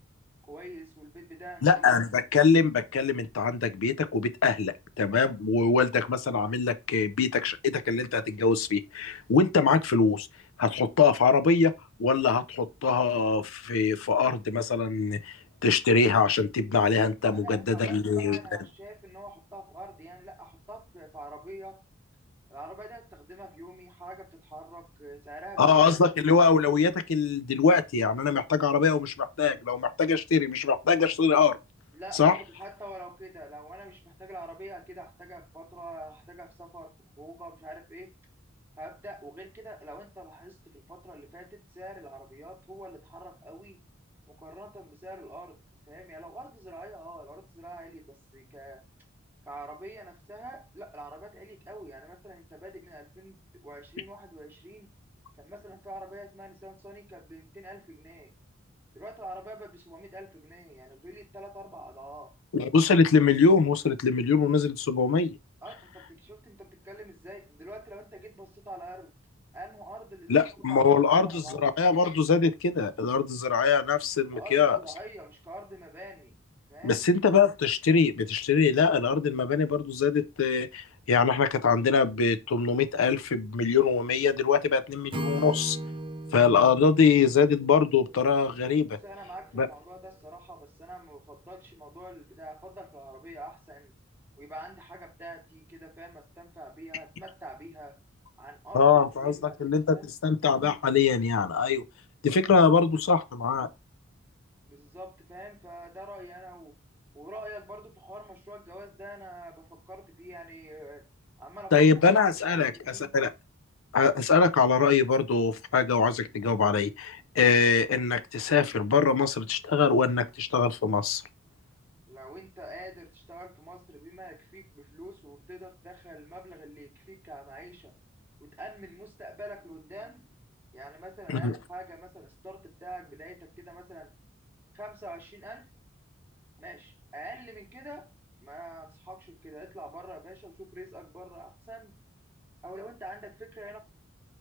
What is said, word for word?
كويس، والبيت ده لا انا مليان. بتكلم بتكلم انت عندك بيتك وبيت اهلك تمام، ووالدك مثلا عامل لك بيتك شقتك اللي انت هتتجوز فيه، وانت معاك فلوس، هتحطها في عربية ولا هتحطها في في ارض مثلا تشتريها عشان تبني عليها انت لا مجددا طبعا، لا انا لولادك؟ مش شايف ان هو احطها في ارض يعني، لا احطها في في عربيه. العربيه دي هستخدمها في يومي، حاجه بتتحرك، سعرها اه كويس. قصدك اللي هو اولوياتك ال- دلوقتي، يعني انا محتاج عربية ومش محتاج، لو محتاج اشتري مش محتاج اشتري ارض. لا صح. برضه حتى ولو كده، لو انا مش محتاج العربيه اكيد هحتاجها في فتره، هحتاجها في سفر، في خروجه، مش عارف ايه. هبدا. وغير كده لو انت لاحظت في الفتره اللي فاتت سعر العربيات هو اللي اتحرك قوي مقارنه بسعر الارض. فاهم يعني؟ لو ارض زراعيه اه الارض الزراعيه عليت، بس ك كعربية نفسها لا، العربيات عليت قوي. يعني مثلا انت بادئ من ألفين وعشرين واحد وعشرين، كان مثلا في عربية اسمها نيسان صاني كانت ب ميتين ألف جنيه، دلوقتي العربية بقت ب سبعمية ألف جنيه، يعني غليت تلات أربع أضعاف. وصلت لمليون، وصلت لمليون ونزلت سبعمية. اه فانت بتك- شفت انت بتتكلم ازاي؟ دلوقتي لو انت جيت بصيت على أرض، أنهي أرض اللي لا زادت ما هو مقارنة الارض بسعر الأرض؟ الزراعيه برضو زادت كده، الارض الزراعيه نفس كأرض المقياس. زراعية مش كأرض مباني. فاهم؟ بس انت بقى بتشتري بتشتري لا الارض المباني برضو زادت، آه، يعني احنا كانت عندنا ب تمنمية الف بمليون و100، دلوقتي بقى اتنين مليون ونص، فالاراضي زادت برضو بطريقه غريبه. بص انا معاك في ب- الموضوع ده الصراحه، بس انا ما بفضلش موضوع البتاع، افضل في العربيه احسن، ويبقى عندي حاجه بتاعتي كده، فاهم؟ استمتع بيها، اتمتع بيها عن ارض اه انت كتير. قصدك اللي انت فاهم؟ تستمتع بيها حاليا يعني، ايوه دي فكره برضو صح معاك. بالظبط. فاهم؟ فده رايي انا و... ورايك برضو في حوار مشروع الجواز ده، انا بفكرت فيه يعني، آه، عمال طيب افكر انا فيه بقالي اسالك كتير. اسالك أسألك على رأيي برضو في حاجة وعايزك تجاوب عليا، إيه إنك تسافر بره مصر تشتغل وإنك تشتغل في مصر؟ لو انت قادر تشتغل في مصر بما يكفيك بفلوس، وتقدر تدخل المبلغ اللي يكفيك كمعيشة، وتأمن مستقبلك لقدام، يعني مثلا أقل حاجة مثلا ستارت بتاعك بدايتك كده مثلا خمسة وعشرين ألف، ماشي. أقل من كده ما انصحكش بكده، اطلع بره يا باشا وشوف رزقك بره أحسن. أو لو أنت عندك فكرة هنا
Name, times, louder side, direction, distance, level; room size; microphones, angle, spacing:
voice 1, 0.5-1.9 17.2-21.8 22.5-26.0 31.9-38.1 38.8-43.8 44.3-48.8 49.5-54.9 55.4-58.3 58.9-62.4 65.6-69.2 69.5-71.6 74.3-76.4 76.7-77.0 88.8-93.9 94.4-98.0 98.4-100.2 104.6-106.8 107.1-111.1 111.4-111.9 112.3-113.2 122.1-128.0 128.4-130.3 130.7-134.1 134.7-135.7 136.6-138.1 138.4-142.0 142.6-143.8, right 1 dB, 10° right, 1.0 m, -45 dB
voice 2, 1.6-10.3 10.6-11.7 12.0-15.4 15.6-18.4 25.6-31.6 32.1-32.3 62.5-65.4 70.3-74.8 76.8-85.8 86.3-89.0 89.6-89.7 98.7-101.8 102.2-103.7 111.7-112.7 113.1-113.3 113.9-121.2 131.3-131.5, left 5 dB, 85° left, 0.5 m, -23 dB
Acoustic guitar / Strum, 85.1-89.1, right 1 dB, 25° right, 0.4 m, -38 dB
4.5 x 3.1 x 3.1 m
head